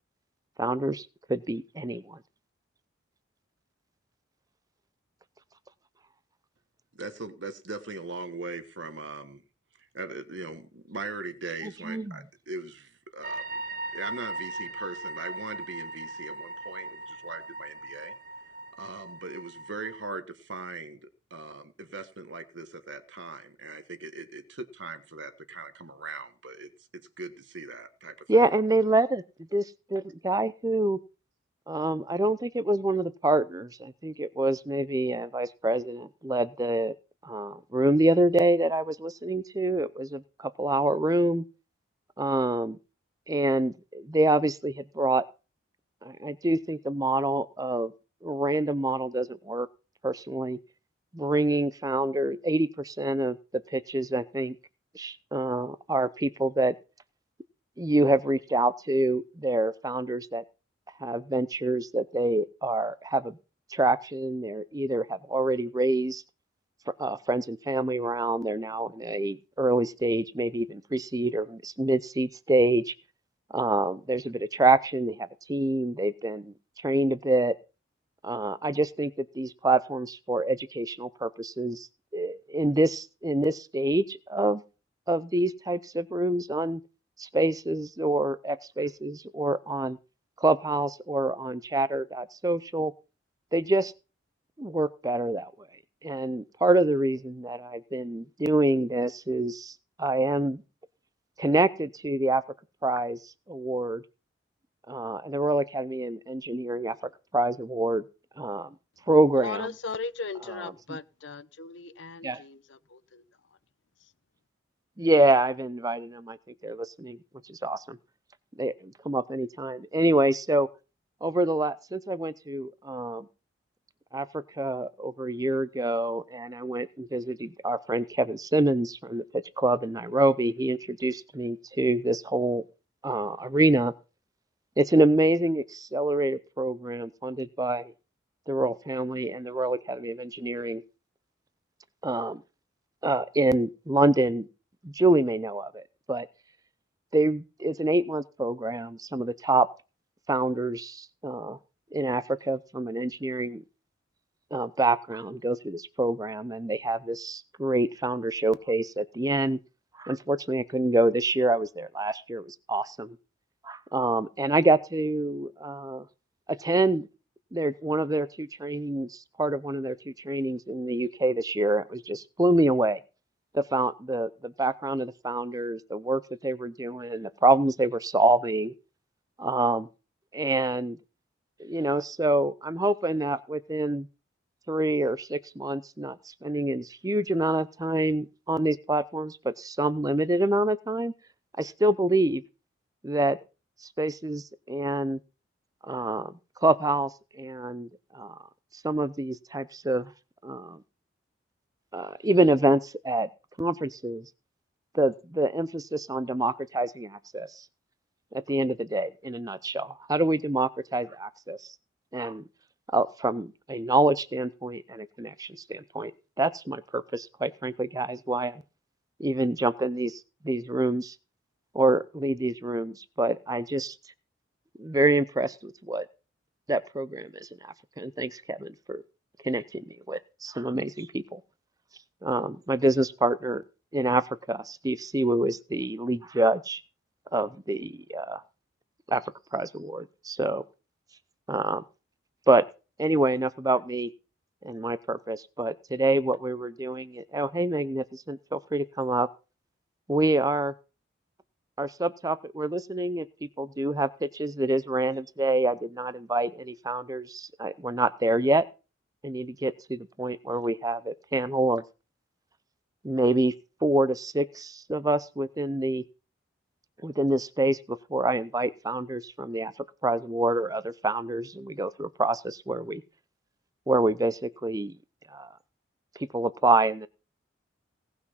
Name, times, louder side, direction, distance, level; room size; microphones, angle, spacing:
voice 1, 0.6-2.2 11.8-12.2 28.3-29.2 29.5-31.0 31.7-36.9 37.2-41.4 42.2-42.8 43.3-45.2 46.0-47.9 48.2-49.7 50.0-50.6 51.1-53.4 53.7-54.5 54.9-56.7 57.8-60.4 61.0-63.4 63.7-66.2 67.0-72.9 73.5-77.5 78.2-81.9 82.1-84.6 85.1-86.8 87.2-90.0 90.4-92.9 93.5-93.9 94.6-95.5 96.0-100.6 101.4-102.4 102.8-104.0 104.9-106.9 107.3-108.0 108.4-108.7 109.1-109.7 110.6-111.0 112.2-112.4 115.0-116.4 116.6-117.2 117.4-118.0 118.6-120.7 121.2-123.3 124.1-124.3 124.6-132.6 133.0-133.9 134.8-137.9 138.5-140.8 142.0-142.4 143.0-144.5 144.8-146.3 147.1-149.7 150.3-151.6 151.9-153.6 154.5-159.6 160.0-163.2 163.6-166.0 166.6-167.1 167.5-173.0 173.5-178.7 179.4-179.9 180.3-181.0 181.6-184.1 184.7-191.1 191.6-192.4 193.0-193.4 193.8-195.2 195.9-196.3 196.6-197.9 198.1-198.4 198.8-200.1 200.4-200.8 201.9-203.3 203.6-204.2 204.9-207.6 208.3-211.7 212.1-212.4 212.9-216.1 216.4-218.6 219.2-221.2 221.7-224.0 224.8-226.1 226.7-229.0 229.4-231.4 232.2-233.6 233.9-236.8 237.3-238.4 239.1-239.2 239.5-240.6 241.5-241.8 242.5-242.6 243.0-244.1 244.6-249.3 250.1-250.7 251.8-253.2 253.6-258.6 259.2-261.8 263.0-263.5 263.8-266.0 267.0-269.7 270.0-273.0 273.9-275.0 275.3-275.5 276.2-277.1, right 2 dB, 20° right, 0.6 m, -26 dB
voice 2, 6.9-9.4 9.9-13.6 13.9-18.1 18.8-21.0 21.3-26.7 27.2-28.4, right 3 dB, 70° right, 1.5 m, -40 dB
sound 1, 13.2-20.1, right 2 dB, 40° right, 1.4 m, -38 dB
voice 3, 109.4-113.2, left 4 dB, 70° left, 0.7 m, -37 dB
18.0 x 6.1 x 5.7 m
head